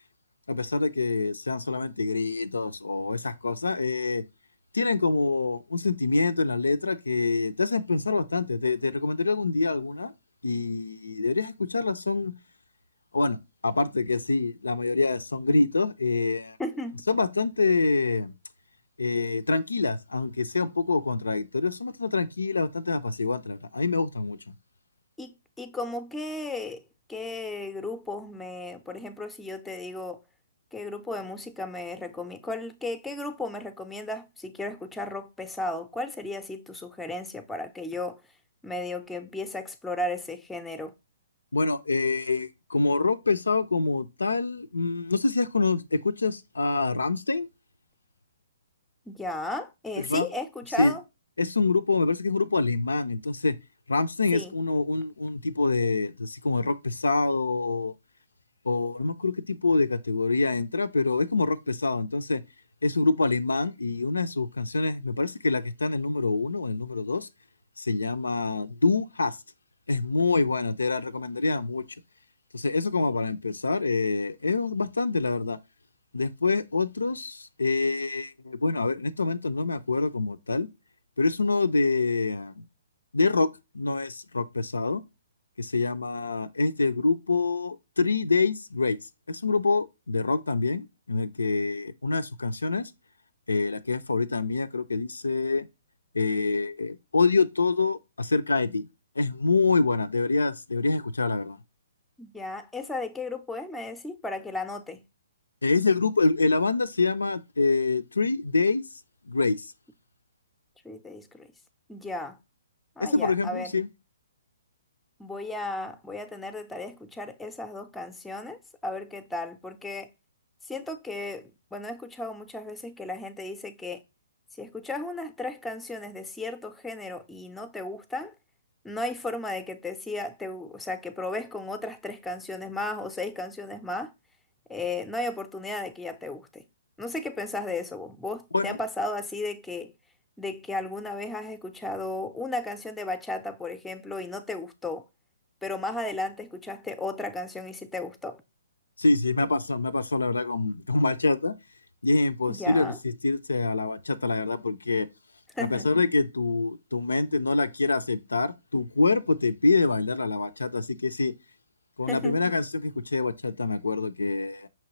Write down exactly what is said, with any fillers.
A pesar de que sean solamente gritos o esas cosas, eh, tienen como un sentimiento en la letra que te hacen pensar bastante. Te, te recomendaría algún día alguna y deberías escucharlas. Son, bueno, aparte que sí, la mayoría son gritos, eh, son bastante eh, tranquilas, aunque sea un poco contradictorios, son bastante tranquilas, bastante apaciguantes, la verdad. A mí me gustan mucho. ¿Y, y como qué, qué grupos me, por ejemplo, si yo te digo qué grupo de música me recomiendas, qué, qué grupo me recomiendas si quiero escuchar rock pesado? ¿Cuál sería así tu sugerencia para que yo medio que empiece a explorar ese género? Bueno, eh, como rock pesado como tal, mm, no sé si has cono- escuchas a Rammstein. Ya, eh, sí, Ram, he sí, escuchado. es un grupo, me parece que es un grupo alemán. Entonces, Rammstein es Sí, uno, un, un tipo de, de así como de rock pesado, o no me acuerdo qué tipo de categoría entra, pero es como rock pesado. Entonces, es un grupo alemán y una de sus canciones, me parece que la que está en el número uno o en el número dos, se llama Du hast. Es muy buena, te la recomendaría mucho. Entonces, eso como para empezar, eh, es bastante, la verdad. Después, otros, eh, bueno, a ver, en este momento no me acuerdo como tal, pero es uno de, de rock, no es rock pesado que se llama, es del grupo Three Days Grace. Es un grupo de rock también, en el que una de sus canciones, eh, la que es favorita mía, creo que dice, eh, odio todo acerca de ti. Es muy buena, deberías, deberías escucharla, la verdad. ya. ¿Esa de qué grupo es, me decís? Para que la anote. Es el grupo, el- la banda se llama eh, Three Days Grace. Three Days Grace. Ya. Ah, Ese, por ya. A ejemplo, ver. sí. Voy a, voy a tener de tarea escuchar esas dos canciones, a ver qué tal, porque siento que, bueno, he escuchado muchas veces que la gente dice que si escuchas unas tres canciones de cierto género y no te gustan, no hay forma de que te siga, te, o sea, que probes con otras tres canciones más o seis canciones más, eh, no hay oportunidad de que ya te guste. No sé qué pensás de eso vos. ¿Vos te ha Bueno, pasado así de que, de que alguna vez has escuchado una canción de bachata, por ejemplo, y no te gustó, pero más adelante escuchaste otra canción y sí te gustó? sí, sí, me ha pasado, me ha pasado la verdad con, con bachata y es imposible Ya, resistirse a la bachata, la verdad, porque a pesar de que tu, tu mente no la quiera aceptar, tu cuerpo te pide bailar a la bachata, así que sí, con la primera canción que escuché de bachata me acuerdo que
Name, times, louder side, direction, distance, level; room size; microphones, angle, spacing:
voice 1, 0.5-4.2 4.7-10.1 10.4-12.3 13.1-13.4 13.6-16.6 17.1-18.3 19.0-24.4 41.5-47.5 50.0-50.3 50.8-50.9 51.4-53.6 53.9-57.9 58.7-62.4 62.8-67.3 67.8-69.4 69.9-71.8 72.5-75.6 76.1-80.7 81.2-82.6 83.1-83.5 83.7-85.0 85.6-89.0 89.3-92.9 93.5-95.7 96.1-98.9 99.2-101.6 105.6-108.8 109.3-109.7 113.0-113.9 138.5-138.8 149.0-151.5 152.0-155.1 155.6-161.3 162.0-164.7, left 3 dB, 80° left, 0.4 m, -26 dB
voice 2, 16.6-17.0 25.2-26.8 27.1-30.2 30.7-38.2 38.6-40.9 49.1-51.0 54.3-54.5 102.2-105.0 110.8-111.5 111.9-112.4 113.0-113.7 115.2-120.1 120.7-124.0 124.6-128.4 128.8-134.1 134.7-136.6 137.0-139.9 140.4-145.0 145.6-148.4 152.5-153.0 155.5-155.9 162.1-162.4, left 2 dB, 5° left, 0.5 m, -35 dB
5.6 x 2.9 x 2.9 m
figure-of-eight pair, 130°, 0 cm